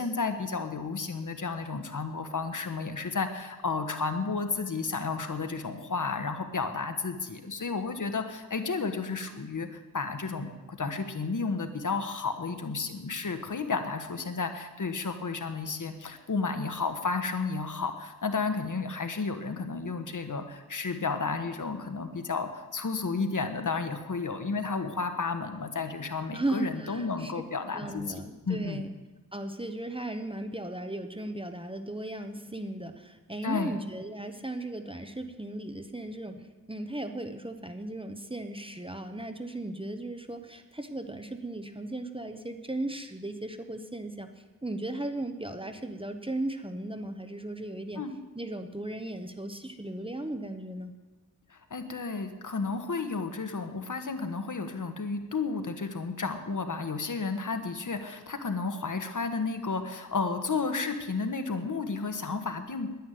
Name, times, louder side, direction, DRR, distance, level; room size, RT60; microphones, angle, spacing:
voice 1, 0.0-28.9 33.4-33.8 48.0-48.1 51.5-62.9, left 4 dB, 55° left, 7 dB, 1.4 m, -32 dB
voice 2, 26.3-27.3 27.7-28.9 29.3-48.0 48.3-50.9, right 1 dB, 15° right, 7 dB, 1.1 m, -36 dB
10.5 x 10.5 x 9.4 m, 1.2 s
wide cardioid pair, 85°, 38 cm